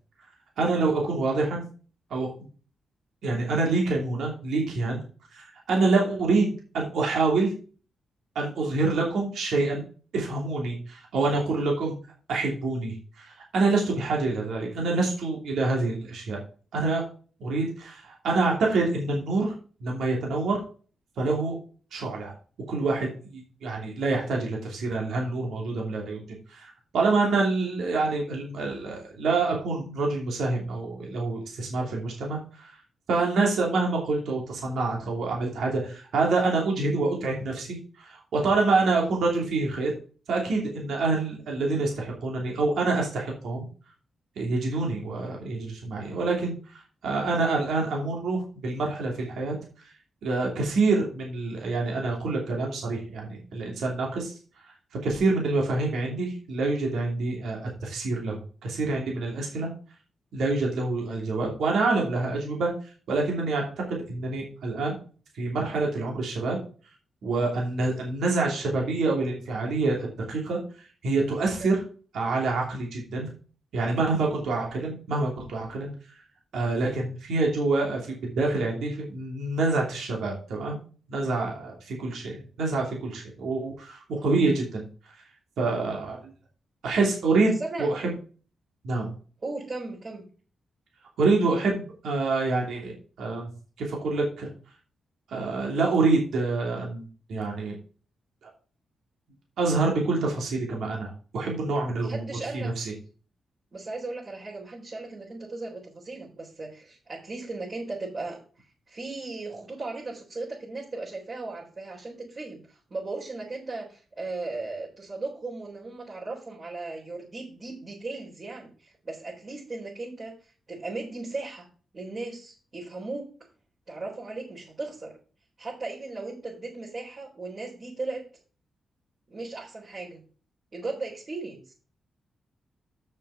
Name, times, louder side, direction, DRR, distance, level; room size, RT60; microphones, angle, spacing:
voice 1, 0.6-1.6 2.1-2.3 3.2-5.0 5.3-7.5 8.3-9.8 10.1-11.9 12.3-16.4 16.7-17.0 17.4-19.5 19.8-20.6 21.2-21.6 21.9-22.3 22.7-26.2 26.5-32.7 33.1-39.9 40.3-43.6 44.4-49.5 50.2-54.3 55.0-58.4 58.6-59.7 60.3-62.7 63.1-64.9 65.3-66.6 67.2-71.8 72.1-73.3 73.7-75.9 76.5-80.8 81.1-84.8 85.6-86.3 86.8-88.1 88.8-89.1 91.2-93.5 93.8-94.5 95.3-97.8 99.6-102.3 102.5-102.9, right 3 dB, 80° right, -1 dB, 2.8 m, -26 dB
voice 2, 89.4-90.2 102.0-102.7 103.7-108.4 108.9-120.3 120.7-121.7 121.9-123.3 123.9-125.1 125.6-128.2 129.3-130.2 130.7-131.7, right 3 dB, 45° right, -5 dB, 4.0 m, -37 dB
7.2 x 6.6 x 5.6 m, 0.39 s
cardioid pair, 65°, 0 cm